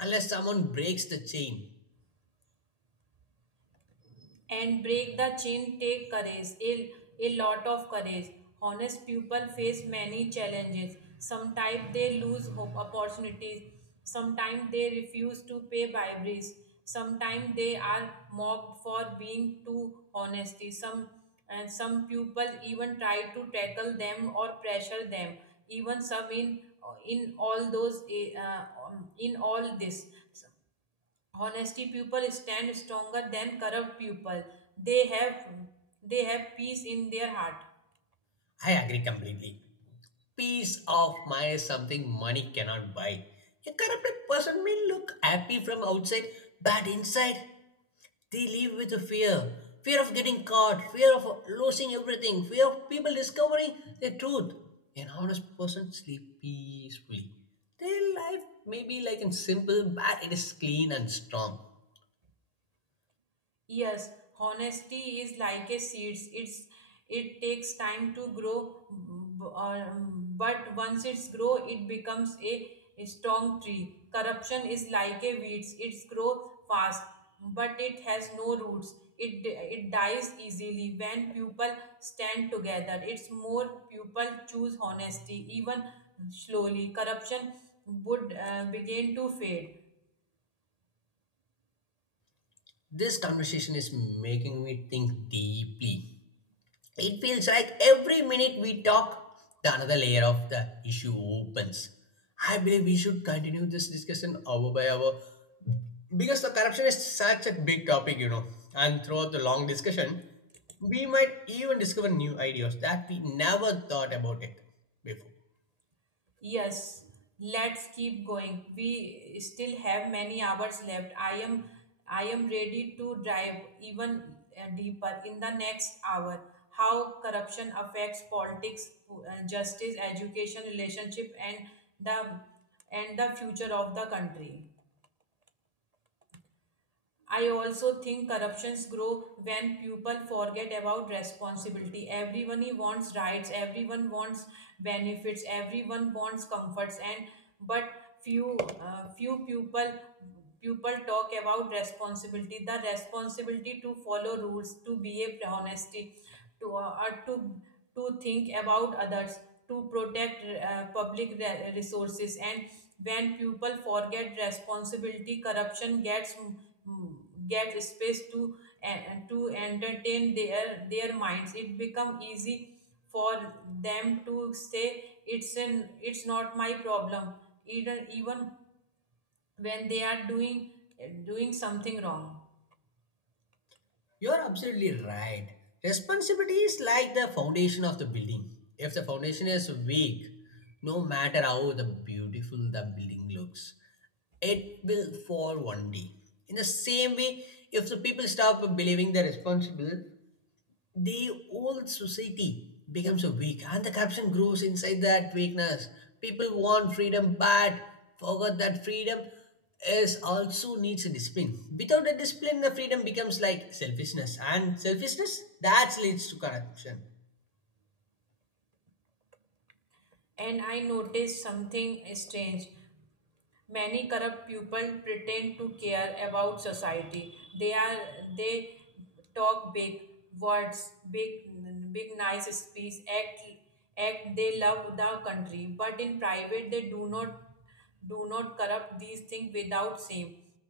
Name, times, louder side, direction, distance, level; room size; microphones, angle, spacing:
voice 1, 0.0-1.6 38.6-39.6 40.4-43.2 43.6-47.5 48.3-49.6 49.8-54.5 55.0-57.3 57.8-61.6 92.9-96.1 97.0-99.2 99.6-101.9 102.4-105.3 105.7-110.3 110.8-114.5 115.0-115.2 184.2-185.5 185.8-188.5 188.8-190.2 190.8-193.7 194.4-196.1 196.5-200.1 200.9-202.6 202.9-207.8 208.2-209.3 209.8-217.0, left 2 dB, 40° left, 1.0 m, -29 dB
voice 2, 4.2-8.3 8.6-13.6 14.1-16.5 16.9-21.1 21.5-25.4 25.7-30.4 31.3-35.7 36.0-37.7 41.2-41.3 63.7-77.1 77.4-78.9 79.2-87.5 87.9-89.7 116.4-117.1 117.4-121.8 122.1-132.5 132.9-134.6 137.3-157.6 158.0-172.7 173.1-177.4 177.7-178.5 179.6-182.4 220.4-222.9 223.7-228.9 229.3-230.0 230.3-233.6 234.0-237.4 238.0-240.3, right 3 dB, 40° right, 0.9 m, -33 dB
29.0 x 20.0 x 5.2 m
omnidirectional pair, 1.1 m